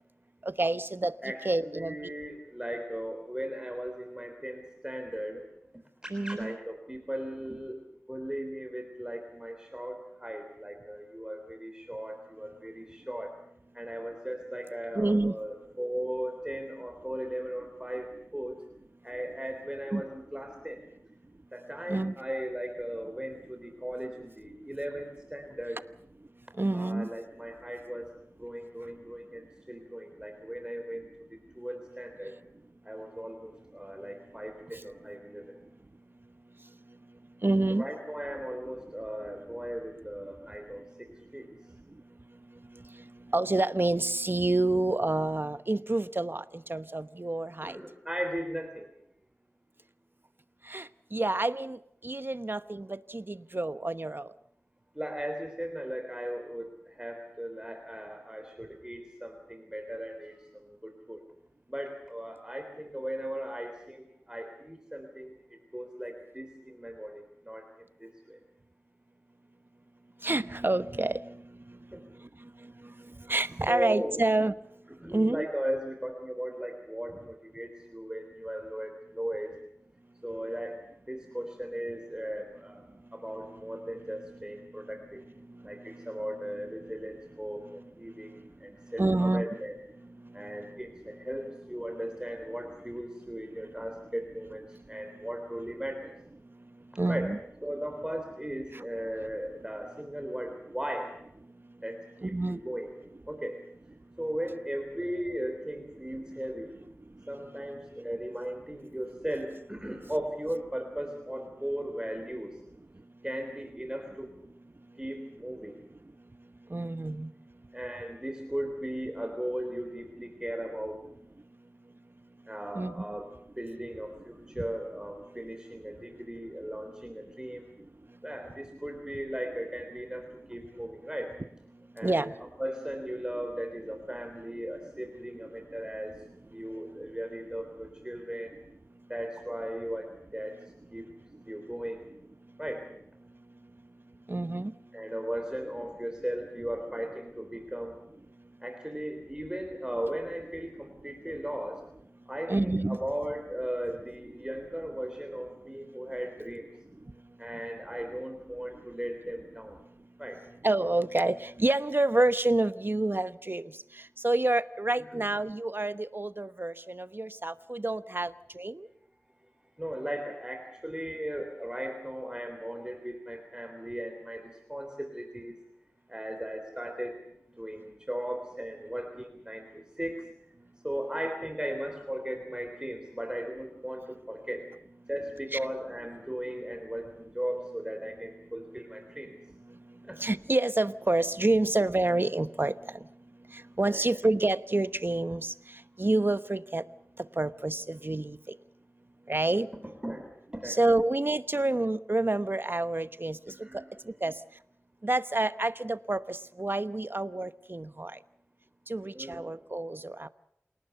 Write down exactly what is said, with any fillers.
Okay, so that you could, you know, be. Actually, like uh, when I was in my tenth standard, Mhm. like uh, people bully me with like my short height, like uh, you are very short, you are very short, and I was just like a, Mhm. uh four ten or four eleven or five foot. I, at when I was in class ten, the time Mhm. I like uh, went to the college in the eleventh standard, uh, Mhm. like my height was growing, growing, growing, and still growing. Like when I went to the twelfth standard, I was almost uh, like five ten or five eleven. So Mhm. right now I am almost a boy with a height of six feet. Oh, so that means you uh, improved a lot in terms of your height. I did nothing. Yeah, I mean, you did nothing, but you did grow on your own. Like as you said, na, like I would have to, like uh, I should eat something better and eat some good food. But uh, I think whenever I seem I eat something, it goes like this in my body, not in this way. Okay. All right. So, So, like mhm. uh, as we're talking about like what motivates you when you are low at lowest. So like this question is um, uh, about more than just staying productive. Like it's about uh, resilience, hope, healing, and Mhm. self-awareness. And it helps you understand what fuels you in your task-led moments and what truly matters. Right. Mhm. So the first is uh, the single word why that keep you Mhm. going. Okay. So when everything feels heavy, sometimes uh, reminding yourself of your purpose or core values can be enough to keep moving. Mhm. And this could be a goal you deeply care about, uh, uh, Mhm. building a future, uh, finishing a degree, uh, launching a dream. Yeah, this could be like uh, can be enough to keep moving, right? And Yeah. a person you love, that is a family, a sibling, a mentor, as you really love your children. That's why you are that keeps you going, right? Mhm. And a version of yourself you are fighting to become. Actually, even uh, when I feel completely lost, I think Mhm. about uh, the younger version of me who had dreams, and I don't want to let them down, right? Oh, okay. Younger version of you have dreams. So you're right now you are the older version of yourself who don't have dream. No, like actually, uh, right now I am bonded with my family and my responsibilities as I started doing jobs and working nine to six. So I think I must forget my dreams, but I don't want to forget just because I am doing and working jobs so that I can fulfill my dreams. Yes, of course. Dreams are very important. Once you forget your dreams, you will forget the purpose of you living, right? So Definitely. we need to rem- remember our dreams. It's because, it's because that's uh, actually the purpose why we are working hard to reach our goals or our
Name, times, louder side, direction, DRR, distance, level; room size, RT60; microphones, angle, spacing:
voice 1, 0.4-1.1 1.4-2.1 6.1-6.5 14.9-15.4 19.9-20.0 21.9-22.1 26.6-27.1 34.7-34.8 37.4-37.9 43.3-47.8 50.7-54.3 70.2-71.4 73.3-74.5 75.1-75.5 89.0-89.5 97.0-97.4 98.7-98.8 102.2-102.6 116.7-117.3 122.7-123.0 132.0-132.3 144.3-144.7 152.5-153.0 160.6-163.7 164.0-168.9 185.5-185.6 190.2-193.0 193.5-196.8 197.4-198.4 199.3-199.7 200.6-203.8 204.2-204.4 205.0-208.2 208.9-210.3, right 2 dB, 45° right, 13 dB, 1.0 m, -28 dB
voice 2, 1.2-5.5 6.0-7.8 8.1-13.3 13.7-18.6 19.0-20.8 21.5-25.8 26.7-28.1 28.4-32.4 32.8-35.5 37.8-40.8 41.3-41.5 47.6-48.9 55.0-60.4 60.8-61.2 61.7-65.4 65.7-67.7 68.0-68.4 71.9-72.0 73.7-74.2 74.9-79.6 80.2-82.8 83.1-85.2 85.6-89.8 90.3-96.1 97.1-97.3 97.6-101.2 101.8-102.9 103.3-103.6 104.2-106.8 107.3-112.6 113.2-114.3 115.0-115.8 117.7-121.1 122.5-127.7 128.2-131.4 131.9-132.3 132.6-136.1 136.5-138.5 139.1-140.6 140.9-141.1 141.5-142.0 142.6-142.9 144.9-148.0 148.6-151.8 152.3-156.7 157.4-159.8 160.2-160.4 165.0-165.5 169.8-175.6 176.1-177.2 177.6-180.2 180.8-184.7 185.1-189.3 190.1-190.2 193.9-194.1 199.8-200.2 200.5-200.8 203.5-203.9 209.1-209.4, equal, 15° right, 5 dB, 3.6 m, -37 dB
28.0 x 18.5 x 6.8 m, 0.76 s
wide cardioid pair, 40°, 5 cm